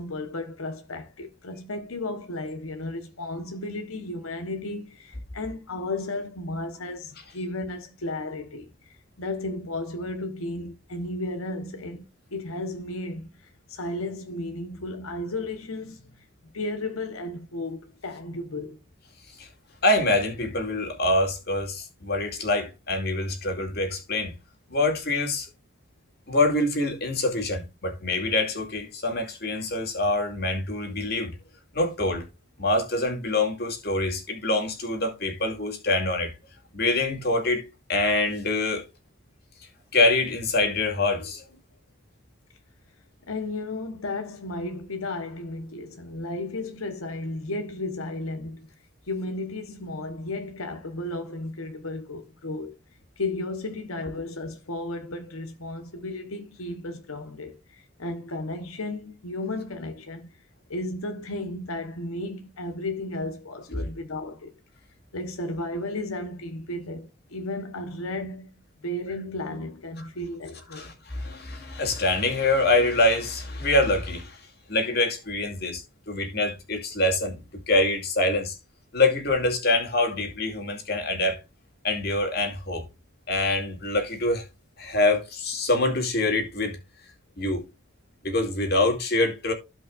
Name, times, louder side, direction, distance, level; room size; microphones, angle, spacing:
voice 1, 0.0-12.1 12.3-16.1 16.5-18.8 43.3-48.7 49.1-52.7 53.2-60.3 60.7-64.5 65.1-68.5 68.8-70.9, left 2 dB, 90° left, 1.1 m, -34 dB
voice 2, 19.8-24.3 24.7-25.5 26.3-31.3 31.7-32.3 32.6-36.3 36.7-38.9 39.9-41.4 63.7-63.8 70.7-74.4 74.7-77.4 77.7-78.6 78.9-81.4 81.8-82.9 83.3-84.4 84.8-86.8 87.4-87.6 88.2-89.5, left 2 dB, 50° left, 2.5 m, -25 dB
16.0 x 5.4 x 2.5 m
head